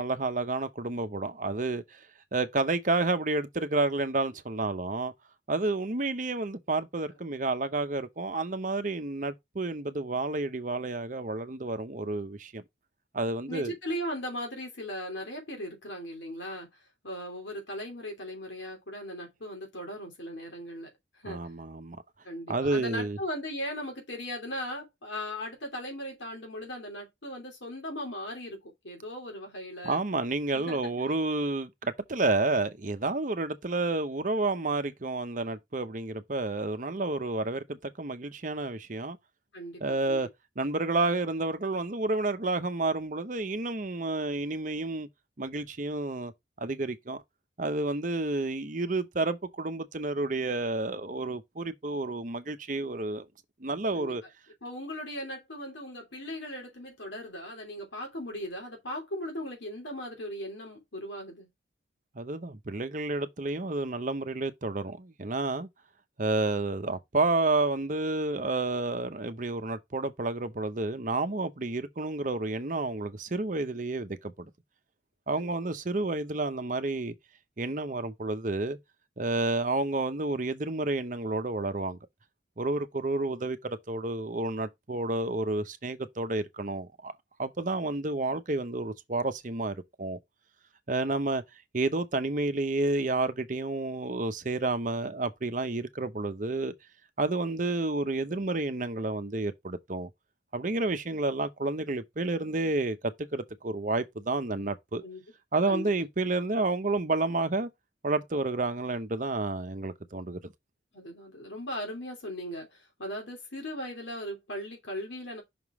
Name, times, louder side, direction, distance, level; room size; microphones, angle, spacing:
voice 1, 0.0-5.1 5.5-12.6 13.1-13.7 21.3-22.0 22.5-23.2 29.8-39.2 39.8-40.3 40.6-45.1 45.4-46.3 46.6-47.2 47.6-53.3 53.6-54.2 62.1-65.7 66.2-74.5 75.3-77.1 77.6-78.8 79.2-82.0 82.6-87.1 87.4-90.2 90.9-91.4 91.7-96.7 97.2-100.1 100.5-105.0 105.5-107.7 108.0-110.5, right 2 dB, 45° right, 0.8 m, -30 dB
voice 2, 13.5-21.5 22.2-30.0 30.5-31.1 39.5-40.3 53.9-54.1 54.6-61.5 75.3-75.6 104.5-104.7 105.0-105.2 105.7-105.9 110.9-115.4, equal, 75° left, 2.9 m, -38 dB
6.0 x 3.7 x 4.7 m
head